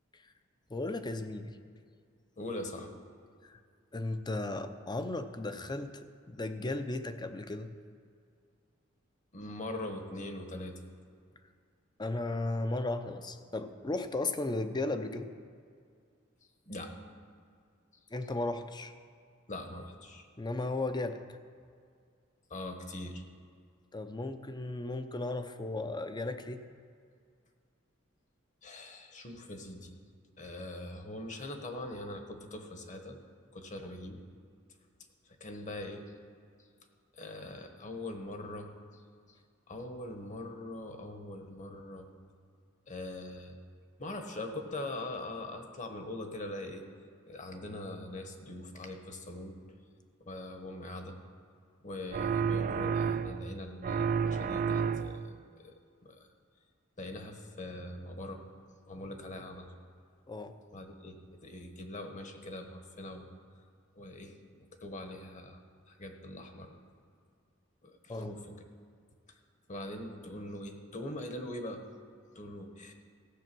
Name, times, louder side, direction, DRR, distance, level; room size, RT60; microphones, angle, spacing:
voice 1, 0.7-1.6 3.4-3.6 3.9-7.7 12.0-15.3 18.1-18.9 20.4-21.2 23.9-26.6 60.3-60.6 68.1-68.3, left 2 dB, 20° left, 9 dB, 0.6 m, -35 dB
voice 2, 2.4-2.9 9.3-10.7 16.7-16.9 19.5-20.3 22.5-23.2 28.6-29.9 30.4-33.2 33.5-34.2 35.4-36.0 37.1-38.7 39.7-42.1 42.9-43.6 44.0-46.8 47.3-49.5 50.2-51.2 51.8-55.7 56.0-56.2 57.0-58.4 58.9-59.7 60.7-63.3 64.0-65.6 65.9-66.8 68.0-68.6 69.7-71.8 72.3-72.9, left 1 dB, 35° left, 5 dB, 1.2 m, -42 dB
sound 1, 52.1-53.5 53.8-55.3, right 6 dB, 40° right, 0.3 m, -30 dB
15.0 x 7.7 x 6.1 m, 2.2 s
head